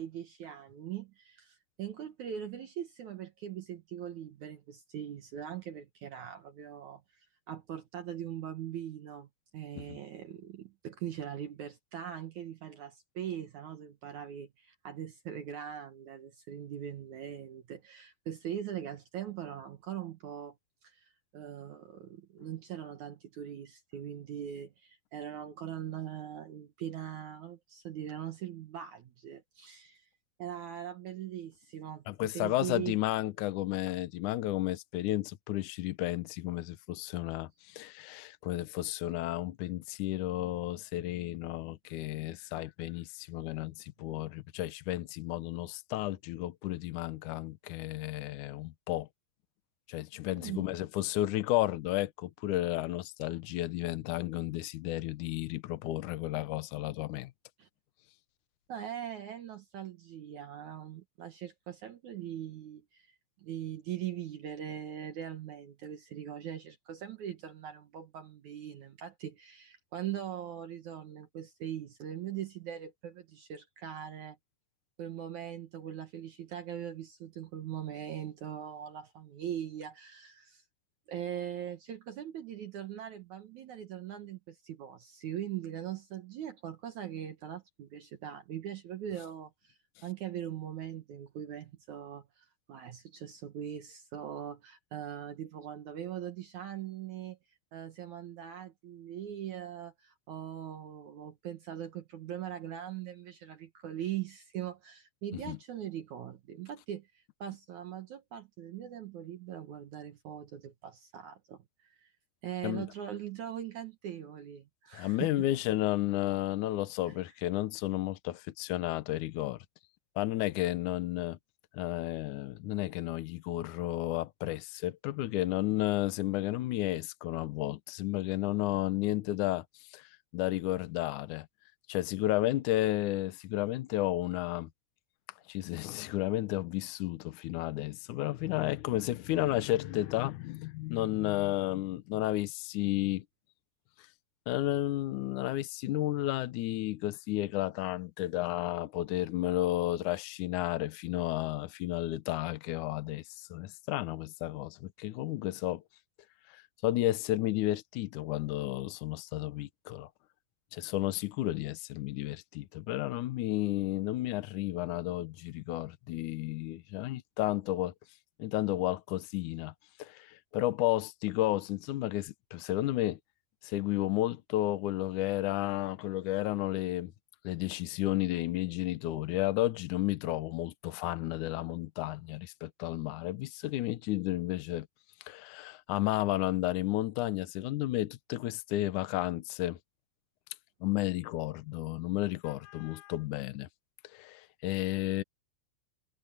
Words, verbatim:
dieci anni e in quel periodo ero felicissima perché mi sentivo libera in queste isole, anche perché era proprio a portata di un bambino. E, e quindi c'era la libertà anche di fare la spesa, no? Tu imparavi ad essere grande, ad essere indipendente. Queste isole che al tempo erano ancora un po', eh, non c'erano tanti turisti, quindi erano ancora in, in piena, come posso dire, erano selvagge. Era, era bellissimo. Ma questa cosa ti Senti, manca come, ti manca come esperienza oppure ci ripensi come se fosse una, come se fosse una- un pensiero sereno che sai benissimo che non si può, ri- cioè ci pensi in modo nostalgico oppure ti manca anche un po', cioè ci pensi come se fosse un ricordo, ecco, oppure la nostalgia diventa anche un desiderio di riproporre quella cosa alla tua mente. no, è, è nostalgia, ma cerco sempre di, di- di rivivere realmente questi ricordi, cioè cerco sempre di tornare un po' bambina. Infatti, quando ritorno in queste isole, il mio desiderio è proprio di cercare quel momento, quella felicità che avevo vissuto in quel momento, la famiglia. Eh, cerco sempre di ritornare bambina ritornando in questi posti, quindi la nostalgia è qualcosa che tra l'altro mi piace tanto, mi piace proprio anche avere un momento in cui penso, "Ah, è successo questo, eh, tipo quando avevo dodici anni, eh, siamo andati lì, eh, ho, ho pensato che quel problema era grande, invece era piccolissimo." Mi Mhm. piacciono i ricordi, infatti passo la maggior parte del mio tempo libero a guardare foto del passato e lo Em, tro- li trovo incantevoli. A me invece non, non lo so perché non sono molto affezionato ai ricordi, ma non è che non, eh, non è che non gli corro appresso, è proprio che non, sembra che non mi escono a volte, sembra che non ho niente da, da ricordare. Cioè sicuramente, sicuramente ho una, ci- sicuramente ho vissuto fino adesso, però fino a- è come se fino a una certa età non, ehm, non avessi non, non avessi nulla di così eclatante da potermelo trascinare fino a- fino all'età che ho adesso. È strano questa cosa, perché comunque so, so di essermi divertito quando sono stato piccolo. Cioè, sono sicuro di essermi divertito, però non mi, non mi arrivano ad oggi i ricordi. Cioè, ogni tanto, qual- ogni tanto qualcosina. Però posti, cose, insomma, che se- secondo me seguivo molto quello che era, quello che erano le, le decisioni dei miei genitori e ad oggi non mi trovo molto fan della montagna rispetto al mare, visto che i miei genitori invece amavano andare in montagna, secondo me tutte queste vacanze non me le ricordo, non me le ricordo molto bene. E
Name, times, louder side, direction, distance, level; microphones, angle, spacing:
voice 1, 0.0-7.0 7.5-20.6 20.8-30.1 30.4-33.0 50.4-50.7 57.6-57.7 58.7-63.1 63.4-74.4 75.0-80.6 81.1-97.4 97.7-112.1 112.4-115.5, right 10 dB, 65° right, 2.0 m, -41 dB
voice 2, 32.1-49.1 49.9-57.3 105.5-105.6 112.6-112.9 114.9-119.6 120.2-121.4 121.7-131.5 131.9-134.7 135.5-143.2 144.0-144.1 144.5-155.8 156.5-160.1 160.7-167.9 168.4-169.7 170.0-173.2 173.6-177.1 177.4-184.9 185.2-189.8 190.8-193.7 194.0-195.2, left 15 dB, 75° left, 1.8 m, -32 dB
omnidirectional pair, 4.8 m